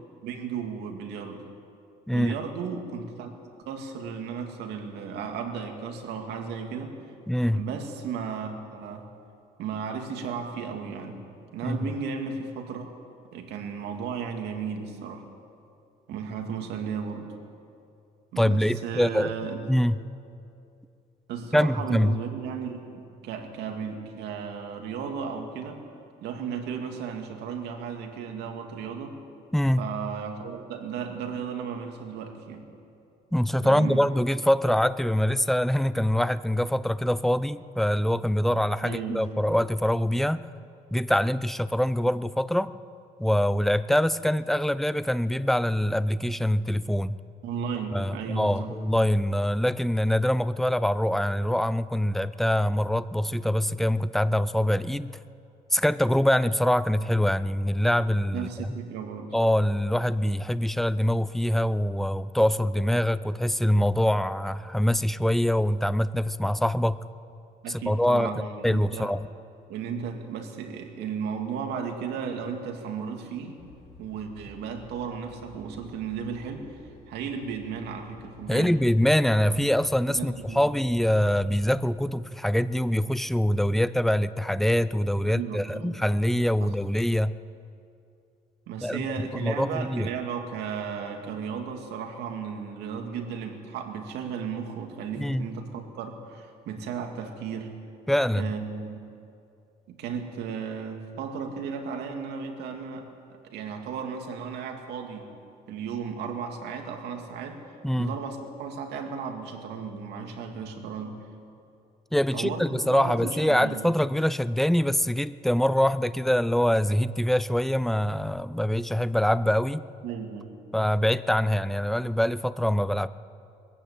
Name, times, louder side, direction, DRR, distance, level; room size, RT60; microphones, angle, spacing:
voice 1, 0.2-1.4 2.1-3.3 3.7-7.0 7.5-9.1 9.6-11.2 11.5-12.9 13.3-15.3 16.1-17.4 18.3-19.6 21.3-22.8 23.2-25.8 26.2-29.2 29.8-32.6 33.6-34.0 38.8-39.4 42.0-42.1 47.4-48.7 58.3-59.3 67.6-69.1 69.7-73.6 74.0-76.8 77.1-78.7 80.1-80.7 85.2-86.0 86.6-86.7 88.7-97.7 98.3-99.1 99.9-105.3 105.7-107.6 107.9-111.2 112.3-113.9 120.0-120.5, right 6 dB, 80° right, 3 dB, 2.7 m, -35 dB
voice 2, 7.3-7.6 11.6-11.8 18.4-19.3 19.7-20.0 21.5-22.1 29.5-29.9 33.3-40.4 40.9-42.7 43.2-47.2 47.9-55.2 55.7-58.7 59.3-67.0 67.7-69.2 78.5-87.3 88.8-90.1 95.2-95.5 98.1-98.5 107.8-108.1 112.1-119.9 120.7-123.1, equal, ahead, 15 dB, 0.5 m, -24 dB
sound 1, 73.6-81.8, left 2 dB, 80° left, 3.9 m, -52 dB
22.0 x 14.5 x 8.8 m, 2.6 s
cardioid pair, 110°, 17 cm